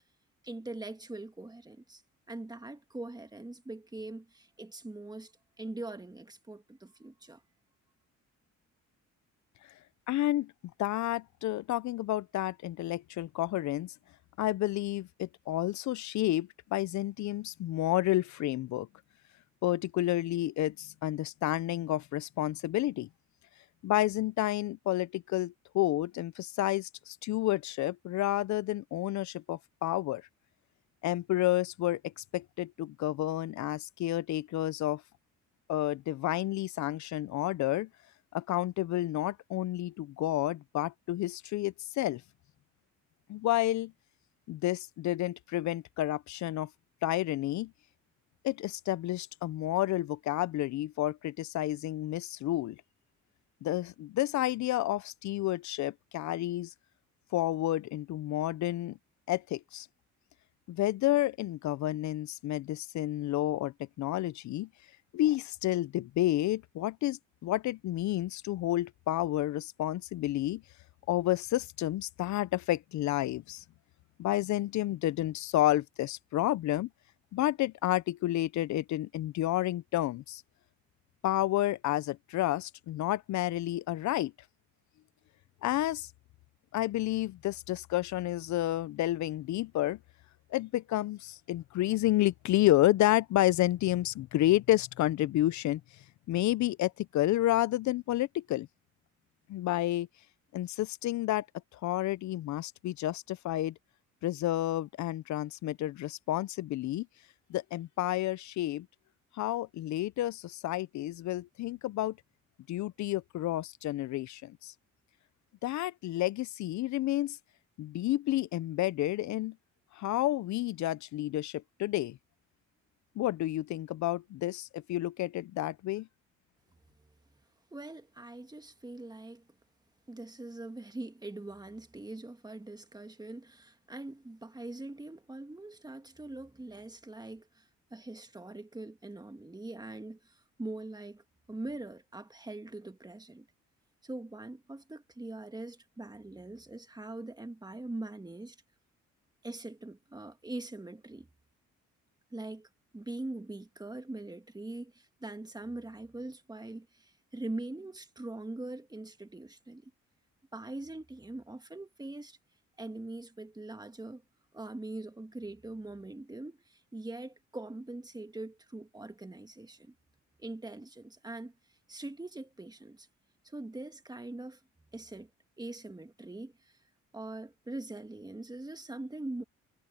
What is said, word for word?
intellectual coherence. And that coherence became its most enduring export to the future. And that, uh, talking about that intellectual coherence, I believe it also shaped Byzantium's moral framework, particularly its understanding of responsibility. Byzantine political thought emphasized stewardship rather than ownership of power. Emperors were expected to govern as caretakers of a divinely sanctioned order, accountable not only to God but to history itself. While this didn't prevent corruption of tyranny, it established a moral vocabulary for criticizing misrule. The, this idea of stewardship carries forward into modern ethics. Whether in governance, medicine, law, or technology, we still debate what is what it means to hold power responsibly over systems that affect lives. Byzantium didn't solve this problem, but it articulated it in enduring terms. Power as a trust, not merely a right. As I believe this discussion is uh, delving deeper, it becomes increasingly clear that Byzantium's greatest contribution may be ethical rather than political. By insisting that authority must be justified, preserved, and transmitted responsibly, the empire shaped how later societies will think about duty across generations. That legacy remains deeply embedded in how we judge leadership today. What do you think about this if you look at it that way? Well, I just feel like this is a very advanced stage of our discussion, and Byzantium almost starts to look less like a historical anomaly and more like a mirror upheld to the present. So, one of the clearest parallels is how the empire managed asym- uh, asymmetry, like being weaker military than some rivals while remaining stronger institutionally. Byzantium often faced enemies with larger armies or greater momentum, yet compensated through organization, intelligence, and strategic patience. So, this kind of asy- asymmetry or resilience is just something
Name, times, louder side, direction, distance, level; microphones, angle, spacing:
voice 1, 0.4-2.0 2.3-5.3 5.6-7.4 127.7-129.4 130.1-141.2 141.5-143.5 144.0-148.6 149.4-151.3 152.3-152.7 152.9-159.9 160.5-162.4 162.8-164.2 164.5-169.9 170.4-171.5 171.9-173.1 173.4-174.6 174.9-175.3 175.6-176.7 177.1-179.4, right 2 dB, 15° right, 1.7 m, -42 dB
voice 2, 10.1-10.5 10.8-13.9 14.4-18.9 19.6-23.1 23.8-30.2 31.0-35.0 35.7-37.9 38.3-42.2 43.3-43.9 44.5-46.7 47.0-47.7 48.4-52.8 53.6-56.7 57.3-59.0 59.3-59.9 60.7-64.7 65.1-70.6 71.1-73.6 74.2-76.9 77.3-80.4 81.2-84.3 85.6-86.1 86.7-90.0 90.5-95.8 96.3-98.7 99.5-100.1 100.5-101.5 101.7-103.7 104.2-107.1 107.5-108.9 109.3-112.2 112.7-114.7 115.6-117.4 117.8-119.5 119.9-122.2 123.2-126.1, left 15 dB, 70° left, 0.6 m, -30 dB
cardioid pair, 90°, 30 cm